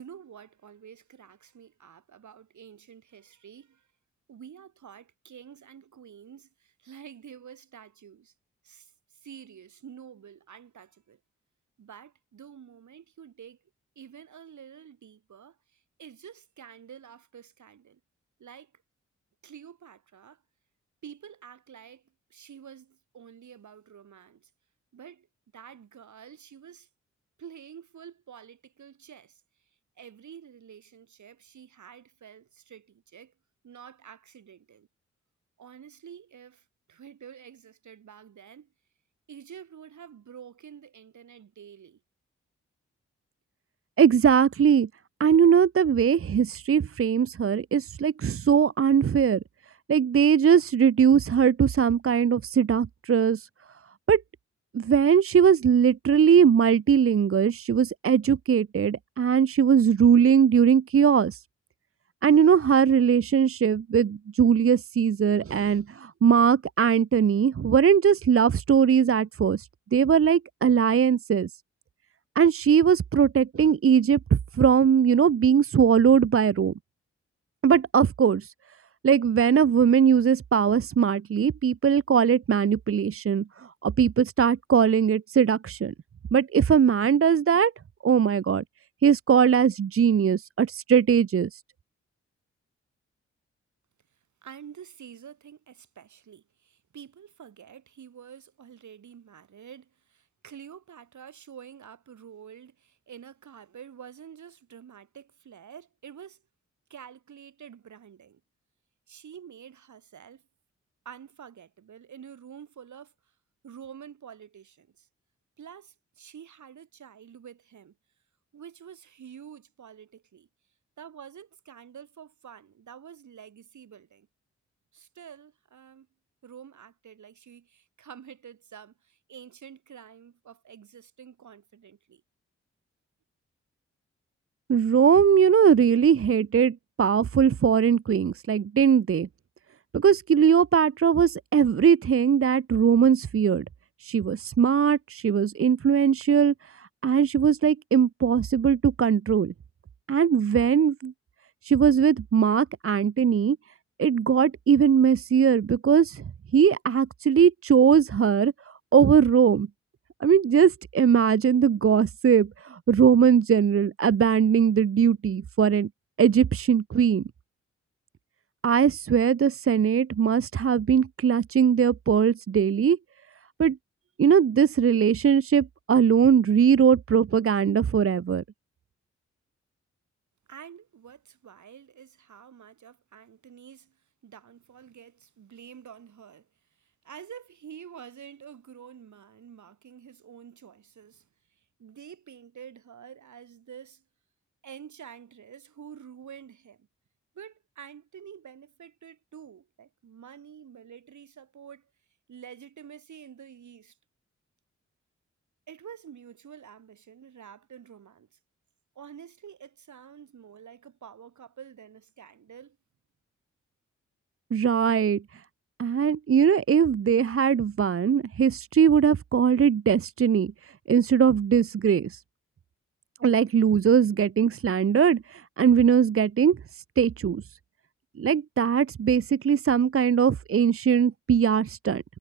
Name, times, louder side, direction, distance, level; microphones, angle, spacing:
voice 1, 0.0-3.9 4.3-8.3 8.6-8.9 9.2-11.2 11.8-13.6 14.0-15.6 16.0-18.0 18.4-18.7 19.4-20.4 21.0-22.0 22.3-24.5 24.9-25.3 25.5-26.9 27.4-29.4 30.0-33.3 33.6-34.9 35.6-38.7 39.3-42.0 94.4-106.4 106.9-108.4 109.1-110.4 111.0-113.1 113.6-115.1 115.6-117.9 118.5-120.5 121.0-124.3 124.9-126.1 126.4-132.2 180.5-184.0 184.2-186.5 187.0-191.3 191.8-194.0 194.6-196.9 197.3-201.9 202.3-204.0 205.7-208.3 209.0-212.8, right 8 dB, 80° right, 6.1 m, -48 dB
voice 2, 44.0-44.9 45.2-49.4 49.9-53.4 54.1-54.2 54.7-61.4 62.2-65.8 66.2-69.6 69.9-71.5 72.4-76.7 77.6-78.5 79.0-83.4 83.8-85.9 86.3-87.7 88.0-88.6 89.0-91.5 134.7-139.3 139.9-143.6 144.0-146.5 147.0-149.5 150.1-151.1 151.7-153.6 154.0-156.2 156.5-158.5 158.9-159.7 160.2-162.5 162.9-165.9 166.2-167.2 168.6-173.0 173.6-173.8 174.2-178.4 214.5-215.2 215.8-220.5 220.9-222.0 223.2-226.6 227.0-227.4 228.2-232.0, right 7 dB, 50° right, 0.7 m, -20 dB
cardioid pair, 50°, 29 cm